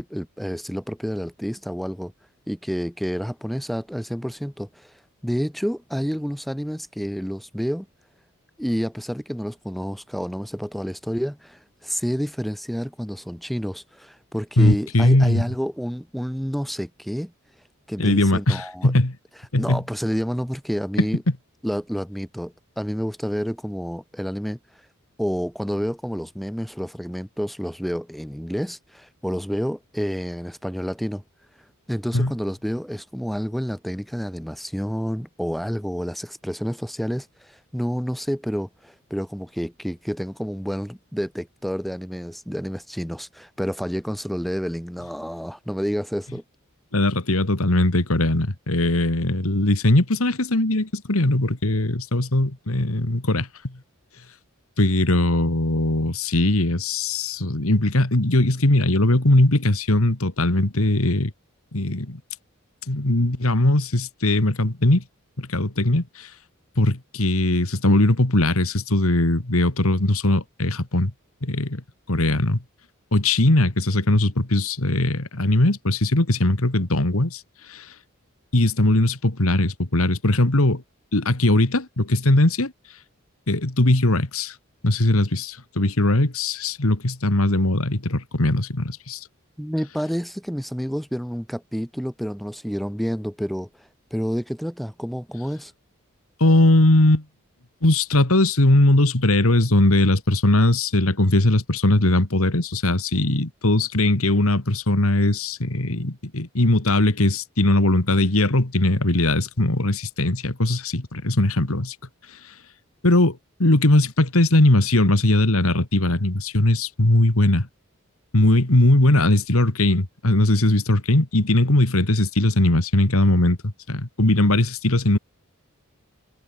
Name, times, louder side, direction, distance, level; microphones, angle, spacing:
voice 1, 0.0-2.1 2.5-4.9 5.2-7.9 8.6-17.3 17.9-18.9 19.6-21.2 21.6-24.6 25.2-31.2 31.9-46.4 89.6-95.7, equal, ahead, 4.3 m, -29 dB
voice 2, 14.6-15.4 18.0-19.1 19.5-19.8 32.1-32.3 46.9-53.7 54.8-61.3 61.7-62.2 62.9-65.0 65.4-66.3 66.8-71.1 71.4-71.8 72.1-72.6 73.1-77.4 77.7-77.9 78.5-80.8 81.1-82.7 83.5-84.5 84.8-89.3 96.4-97.2 97.8-112.0 113.0-117.7 118.3-125.2, left 1 dB, 70° left, 2.3 m, -20 dB
head